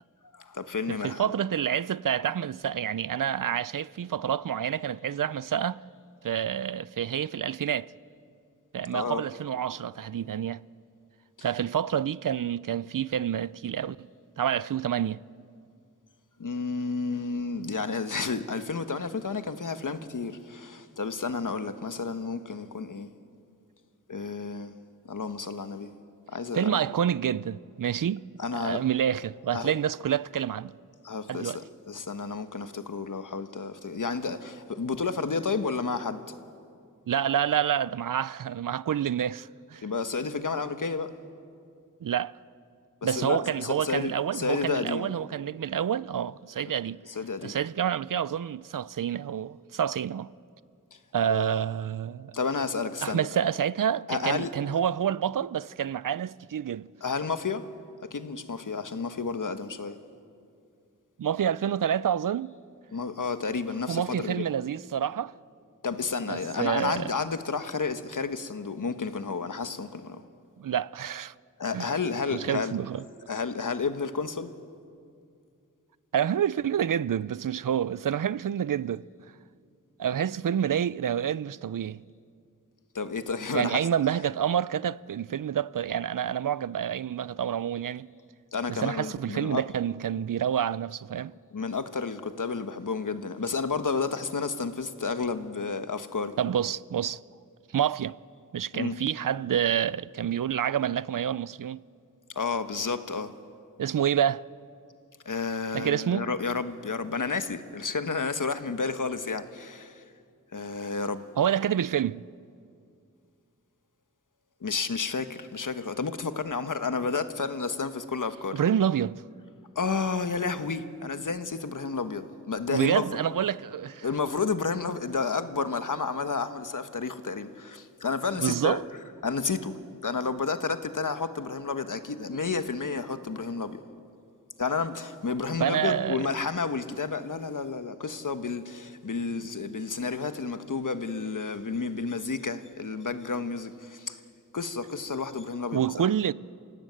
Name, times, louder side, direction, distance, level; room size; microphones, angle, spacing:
voice 1, 0.3-1.2 8.9-9.2 16.4-23.1 24.1-24.8 25.0-25.9 26.3-26.8 28.4-28.8 29.5-29.7 31.0-36.2 39.8-41.1 43.0-45.1 47.1-47.5 50.9-51.0 51.3-51.6 52.3-53.3 54.1-54.5 57.0-57.6 58.1-60.0 62.9-64.4 65.8-70.2 71.6-72.7 73.3-74.5 82.9-83.9 88.5-89.6 91.5-96.3 98.7-98.9 102.3-103.3 105.2-110.0 110.5-111.2 114.6-118.6 119.7-123.0 124.0-128.8 129.2-129.8 130.0-133.8 134.6-144.2 144.5-145.8, left 4 dB, 70° left, 1.2 m, -31 dB
voice 2, 0.9-5.8 6.2-7.9 8.7-10.6 11.4-14.0 14.4-15.2 26.5-28.2 28.5-30.7 31.3-31.6 37.1-39.8 42.0-42.3 43.0-47.0 47.4-50.3 51.1-52.3 53.0-56.9 61.2-62.5 63.9-65.3 66.3-67.1 70.6-71.3 71.7-71.9 72.3-73.0 76.1-79.1 80.0-82.0 83.5-88.1 88.7-91.3 96.4-97.2 97.7-98.2 98.5-101.8 103.8-104.5 105.7-106.3 111.4-112.2 118.5-119.2 122.7-124.1 128.4-128.8 135.6-136.3 145.7-146.3, right 9 dB, 75° right, 0.5 m, -28 dB
27.5 x 16.5 x 9.2 m
wide cardioid pair, 70°, 33 cm